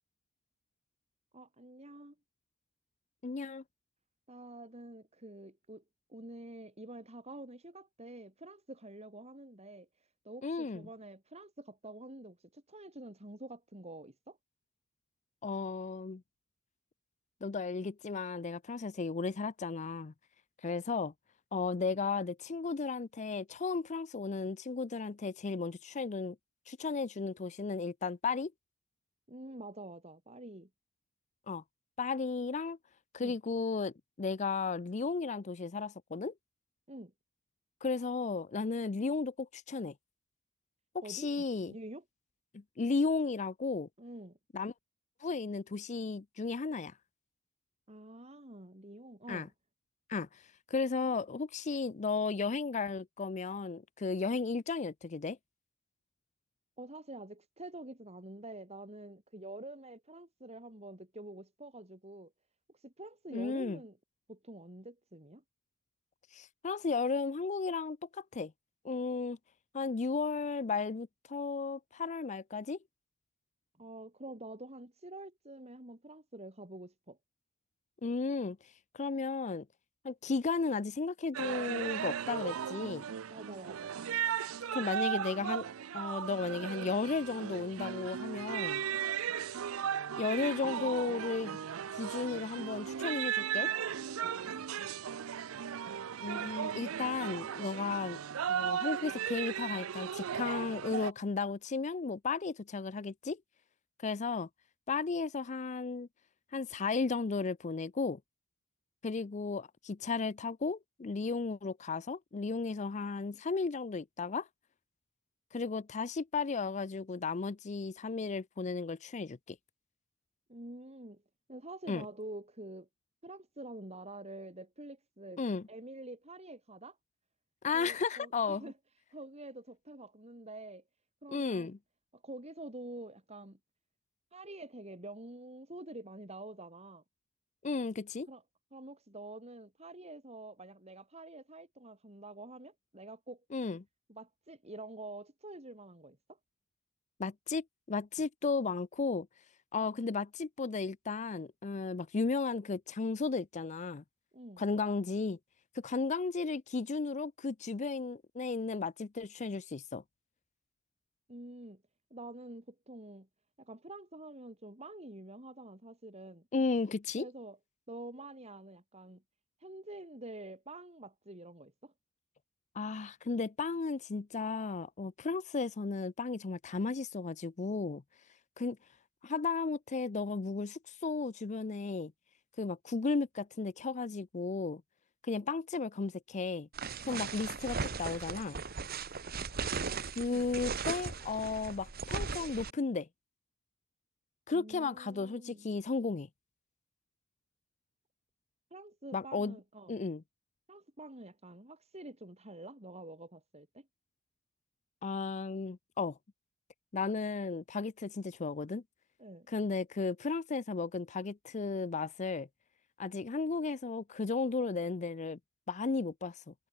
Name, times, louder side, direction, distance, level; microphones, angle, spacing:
voice 1, 1.3-2.1 4.3-5.8 6.1-9.9 10.2-14.4 29.3-30.7 33.2-33.3 36.9-37.1 41.0-42.0 44.0-44.4 47.9-49.5 56.8-62.3 62.7-64.0 64.3-65.4 73.8-77.2 83.3-83.9 94.4-94.6 120.5-121.2 121.5-122.9 123.2-125.4 125.7-127.0 127.7-128.7 129.1-130.8 131.2-131.7 132.1-133.6 134.3-137.0 138.3-138.4 138.7-143.4 144.1-146.4 154.3-154.6 161.3-161.8 162.1-163.3 163.6-166.5 167.1-167.6 167.9-169.2 169.6-171.9 190.3-190.4 194.5-195.7 198.7-200.0 200.7-203.9 209.2-209.5, right 2 dB, 30° right, 4.1 m, -47 dB
voice 2, 3.2-3.6 10.4-10.9 15.4-16.2 17.4-20.1 20.6-21.1 21.5-26.4 26.7-28.5 31.5-31.6 32.0-32.8 33.1-36.3 37.8-39.9 41.1-41.8 42.5-43.9 44.5-44.7 45.2-46.9 49.3-49.5 50.1-50.4 50.7-55.4 63.3-63.8 66.3-68.5 68.8-69.4 69.7-72.8 78.0-78.6 78.9-79.7 80.0-83.1 84.7-85.7 85.9-88.8 90.2-91.6 91.9-93.7 96.2-98.2 98.5-103.4 104.0-104.5 104.9-106.1 106.5-108.2 109.0-114.5 115.5-119.6 121.9-122.0 125.4-125.6 127.6-128.7 131.3-131.8 137.6-138.3 143.5-143.8 147.2-149.3 149.7-154.0 154.6-155.4 155.8-160.0 166.5-167.3 172.8-178.0 178.6-178.8 179.2-182.1 182.6-184.8 185.2-186.7 187.1-188.6 190.2-193.1 194.5-196.3 199.1-199.6 199.9-200.2 205.0-206.2 206.9-208.8 209.5-212.5 213.0-215.4 215.7-216.5, left 4 dB, 35° left, 0.4 m, -34 dB
sound 1, 81.3-101.1, right 8 dB, 85° right, 0.5 m, -36 dB
sound 2, 186.7-192.7, right 5 dB, 45° right, 1.3 m, -38 dB
head